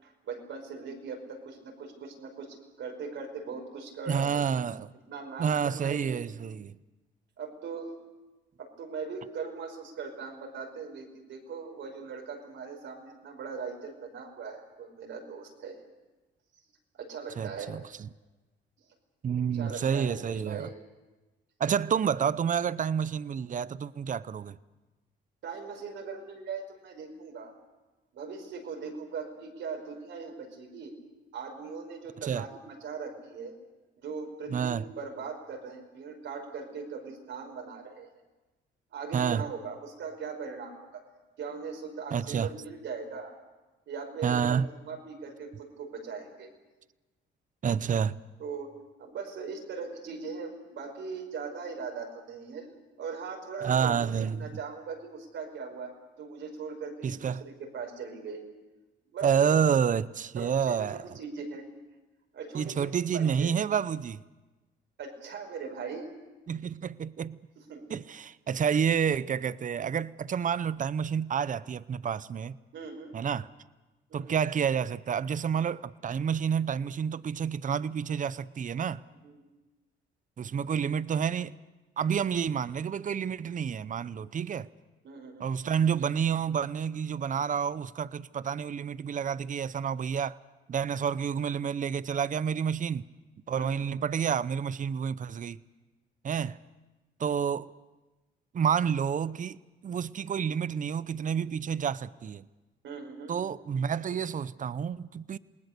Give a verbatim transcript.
बचपन से लेके अब तक कुछ न कुछ कुछ न कुछ करते करते बहुत कुछ कर डाले हैं। हाँ इतना नाम हाँ, कमाए सही हैं। है सही है। अब तो अब तो मैं भी गर्व महसूस करता हूँ बताते हुए कि देखो वो जो लड़का तुम्हारे सामने इतना बड़ा राइटर बना हुआ है वो मेरा दोस्त है। अच्छा अच्छा लगता है। अच्छा अच्छा। अच्छा हम्म, लगता सही है है सही है। भाई। अच्छा तुम बताओ, तुम्हें अगर टाइम मशीन मिल जाए तो तुम क्या करोगे? टाइम मशीन अगर मिल जाए तो मैं देखूंगा, भविष्य को देखूंगा कि क्या दुनिया यह बचेगी। आदमियों ने जो अच्छा। तबाही मचा रखी है, जो पृथ्वी को हाँ बर्बाद कर रहे हैं, पेड़ काट करके कब्रिस्तान बना रहे हैं, आगे क्या हाँ। होगा, उसका क्या परिणाम होगा। क्या उन्हें शुद्ध अच्छा। ऑक्सीजन मिल जाएगा, या फिर वह हाँ। धुआं पी करके खुद को बचाएंगे। अच्छा। तो बस इस तरह की चीजें हैं, बाकी ज्यादा इरादा तो नहीं है। और हाँ, थोड़ा हाँ ये हाँ भी देखना सही। चाहूंगा कि उसका क्या हुआ जो मुझे छोड़ कर किसी किसका? दूसरे के पास चली गई। बस ओह सब छोटी छोटी अच्छा। चीजें हैं, और ये छोटी छोटी छोटी चीज नहीं ख्वाहिशें। है बाबूजी। अच्छा मेरे भाई। अच्छा ये क्या कहते हैं, अगर अच्छा मान लो टाइम मशीन आ जाती है अपने पास में, हम्म हम्म है ना, तो हम्म क्या किया जा सकता है? अब जैसे मान लो अब टाइम मशीन है, टाइम मशीन तो पीछे कितना भी पीछे जा सकती है ना, हम्म तो उसमें कोई लिमिट तो है नहीं। अभी हम यही मान लें कि भाई कोई लिमिट नहीं है, मान लो ठीक है। हम्म हम्म और उस टाइम जो बनी हो बनेगी, जो बना रहा हो उसका कुछ पता नहीं, वो लिमिट भी लगा दे कि ऐसा ना हो भैया डायनासोर के युग में ले लेके चला गया मेरी मशीन, और वहीं हम्म निपट गया, मेरी मशीन भी वहीं फंस गई है। तो मान लो कि उसकी कोई लिमिट नहीं हो, कितने भी पीछे जा सकती है। हम्म हम्म, हम्म, तो मैं तो ये सोचता हूँ कि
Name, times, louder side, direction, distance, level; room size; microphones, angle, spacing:
voice 1, 0.0-4.4 5.1-6.2 7.4-7.9 8.6-15.8 17.0-17.7 19.5-20.7 25.4-27.5 28.1-30.9 31.3-33.6 34.0-38.1 38.9-41.0 41.4-43.3 43.9-46.5 48.4-48.7 49.0-52.7 53.0-55.9 56.2-58.4 59.1-59.6 60.4-61.6 62.3-63.6 65.0-66.1 67.7-67.9 72.7-73.1 74.1-74.4 79.2-79.5 85.0-85.5 93.5-93.8 102.8-103.4, right 5 dB, 70° right, 5.5 m, -40 dB
voice 2, 4.1-4.9 5.4-6.8 17.4-17.8 19.2-20.7 21.6-24.6 32.2-32.5 34.5-34.8 39.1-39.4 42.1-42.5 44.2-44.7 47.6-48.2 53.6-54.5 57.0-57.4 59.2-61.0 62.5-64.2 66.5-67.4 67.9-72.6 73.1-73.5 74.1-79.0 80.4-81.5 82.0-84.7 85.4-90.4 90.7-93.0 93.5-95.6 96.2-96.6 97.2-97.7 98.5-102.5 103.3-105.4, right 7 dB, 40° right, 0.7 m, -29 dB
28.0 x 19.5 x 6.7 m
cardioid pair, 90°, 20 cm